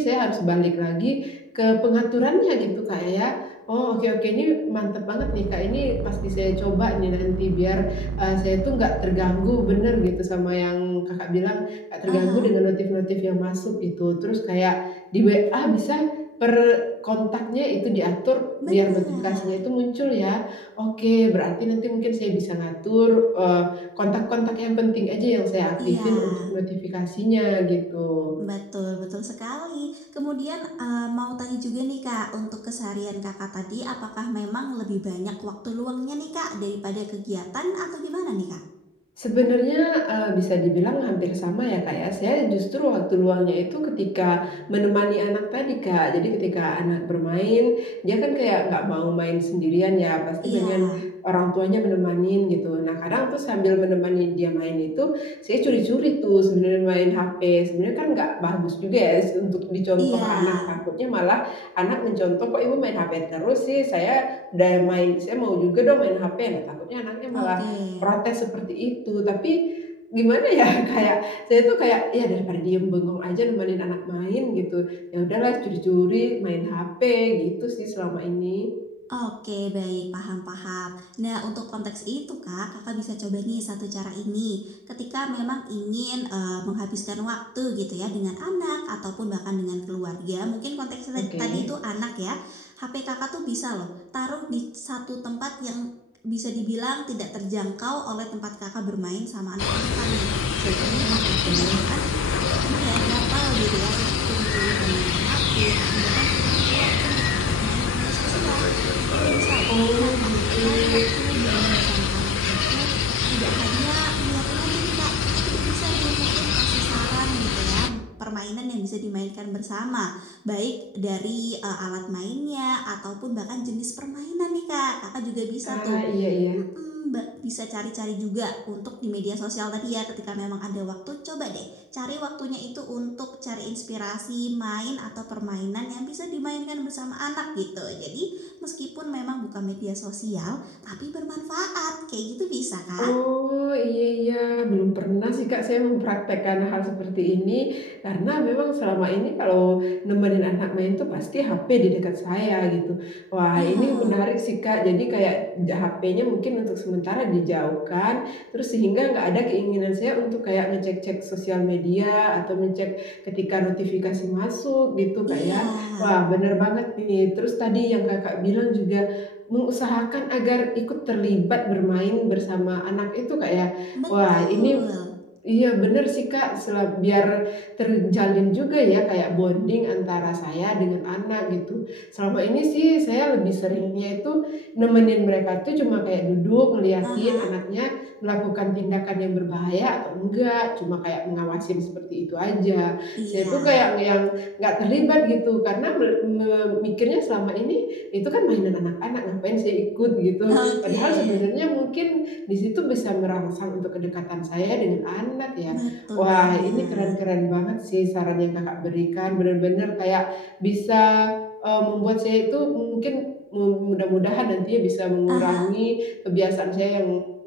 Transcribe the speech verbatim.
Saya harus balik lagi ke pengaturannya gitu, Kak, ya. Oh, oke oke, ini mantep banget nih, Kak, ini pasti saya coba nih nanti biar, eee, saya tuh nggak terganggu bener gitu sama yang Kakak bilang, nggak terganggu Ah dengan notif-notif yang masuk gitu. Terus kayak di W A bisa per kontaknya itu diatur biar notifikasinya Bener. itu muncul ya. Oke, berarti nanti mungkin saya bisa ngatur, eee, kontak-kontak yang penting aja yang saya Iya. aktifin untuk notifikasinya gitu. Betul betul sekali. Kemudian, eee, mau tanya juga nih, Kak, untuk keseharian Kakak tadi, apakah memang lebih banyak waktu luangnya nih, Kak, daripada kegiatan atau gimana nih, Kak? Sebenarnya, eee, bisa dibilang hampir sama ya, Kak, ya. Saya justru waktu luangnya itu ketika menemani anak tadi, Kak. Jadi ketika anak bermain, dia kan kayak nggak mau main sendirian ya, pasti pengen Iya. orang tuanya menemani gitu. Nah, kadang tuh sambil menemani dia main itu, saya curi-curi tuh sebenarnya main H P. Sebenarnya kan nggak bagus juga ya s untuk dicontoh Iya. anak, takutnya malah anak mencontoh, "Kok ibu main H P terus sih? Saya udah main saya mau juga dong main H P." Nah, takutnya anaknya malah Oke. protes seperti itu. Tapi gimana ya, kayak saya tuh kayak, ya daripada diem bengong aja nemenin anak main gitu, ya udahlah curi-curi main H P gitu sih selama ini. Oke, baik, paham paham. Nah, untuk konteks itu, Kak, Kakak bisa coba nih satu cara ini. Ketika memang ingin, eee, menghabiskan waktu gitu ya dengan anak ataupun bahkan dengan keluarga, mungkin konteksnya Oke. tadi itu anak ya, H P Kakak tuh bisa loh taruh di satu tempat yang bisa dibilang tidak terjangkau oleh tempat Kakak bermain sama anak Kakak nih. Seperti mungkin misalkan Kakak punya jadwal gitu ya untuk curi-curi bermain H P atau bahkan curi-curi waktu untuk bermain media sosial. Jadi misal Oh gitu. memanfaatkan waktu bermain bersama anak itu tidak hanya ngeliatin aja nih, Kak, tapi bisa nih mungkin kasih saran gitu ya, permainan yang bisa dimainkan bersama. Baik dari, eee, alat mainnya ataupun bahkan jenis permainan nih, Kak. Kakak juga bisa Ah, tuh iya iya. mhm, ba bisa cari-cari juga untuk di media sosial tadi ya, ketika memang ada waktu, coba deh cari waktunya itu untuk cari inspirasi main atau permainan yang bisa dimainkan bersama anak gitu. Jadi meskipun memang bukan media sosial, tapi bermanfaat, kayak gitu bisa kan? Oh, iya iya, belum pernah sih, Kak, saya mempraktekkan hal seperti ini, karena memang selama ini kalau nemenin anak main tuh pasti H P di dekat saya gitu. Wah, ini Ah, menarik sih, Kak, jadi kayak ja H P-nya mungkin untuk sementara dijauhkan, terus sehingga nggak ada keinginan saya untuk kayak ngecek-cek sosial media atau ngecek ketika notifikasi masuk gitu, Kak, ya. iya, Wah, bener banget nih. Terus tadi yang Kakak bilang juga mengusahakan agar ikut terlibat bermain bersama anak itu, Kak, ya. Wah, ini betul. iya bener sih, Kak, sela biar terjalin juga ya kayak bonding antara saya dengan anak gitu. Selama ini sih saya lebih seringnya itu nemenin mereka tuh cuma kayak duduk ngeliatin Ah anaknya melakukan tindakan yang berbahaya atau enggak, cuma kayak mengawasin seperti itu aja. Saya tuh iya. kayak yang nggak terlibat gitu karena me me mikirnya selama ini itu kan mainan anak-anak, ngapain saya ikut gitu. Oke, Padahal sebenarnya mungkin di situ bisa merangsang untuk kedekatan saya dengan anak ya. betul Wah, ini banget. keren-keren banget sih saran yang Kakak berikan, bener-bener kayak bisa, eee, membuat saya itu mungkin mu mudah-mudahan nantinya bisa Ah mengurangi kebiasaan saya yang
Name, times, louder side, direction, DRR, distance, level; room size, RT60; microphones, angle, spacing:
voice 1, 0.0-16.1 16.4-26.6 26.9-28.3 39.2-50.9 51.2-66.6 66.9-67.6 68.0-69.6 70.1-78.7 91.2-91.7 100.9-101.8 109.7-111.0 125.7-126.6 143.0-174.8 175.4-187.9 188.2-200.6 200.8-205.7 206.2-211.3 211.6-213.2 213.5-217.2, equal, 30° left, 2 dB, 1.0 m, -22 dB
sound 1, 5.2-10.1, right 5 dB, 80° right, 0.5 m, -29 dB
voice 2, 12.1-12.5 18.6-19.6 25.8-26.5 28.4-38.6 50.4-51.0 60.0-60.8 67.3-68.1 79.1-93.9 94.1-95.9 96.2-102.1 102.6-143.1 153.6-154.2 165.3-166.2 173.9-175.1 187.0-187.5 193.1-193.8 200.5-201.5 205.7-207.1 215.3-215.7, equal, 15° right, 1 dB, 0.7 m, -30 dB
sound 2, 99.6-117.9, left 6 dB, 85° left, 0.5 m, -23 dB
5.8 x 5.3 x 6.1 m, 1.0 s
head